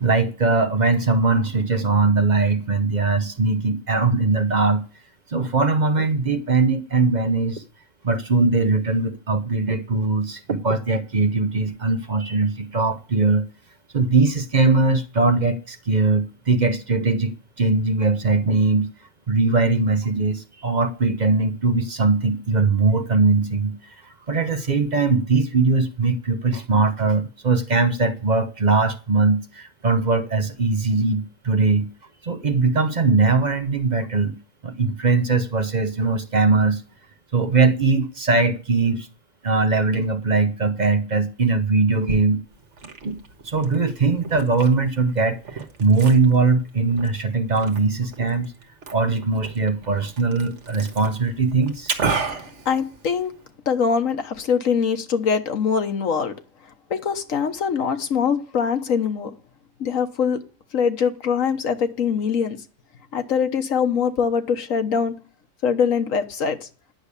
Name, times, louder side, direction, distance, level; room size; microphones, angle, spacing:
voice 1, 0.0-4.8 5.3-7.6 8.0-13.4 13.9-18.9 19.3-23.7 24.3-31.9 32.2-34.4 34.6-36.8 37.3-39.1 39.4-42.4 43.0-43.2 43.4-48.5 48.9-52.0, right 3 dB, 40° right, 0.9 m, -20 dB
Liquid, 42.5-53.5, right 5 dB, 65° right, 1.6 m, -34 dB
voice 2, 52.6-53.3 53.6-56.3 56.6-59.3 59.8-60.4 60.7-62.6 63.1-65.1 65.6-66.7, left 6 dB, 85° left, 1.6 m, -23 dB
10.5 x 6.6 x 8.4 m
omnidirectional pair, 1.3 m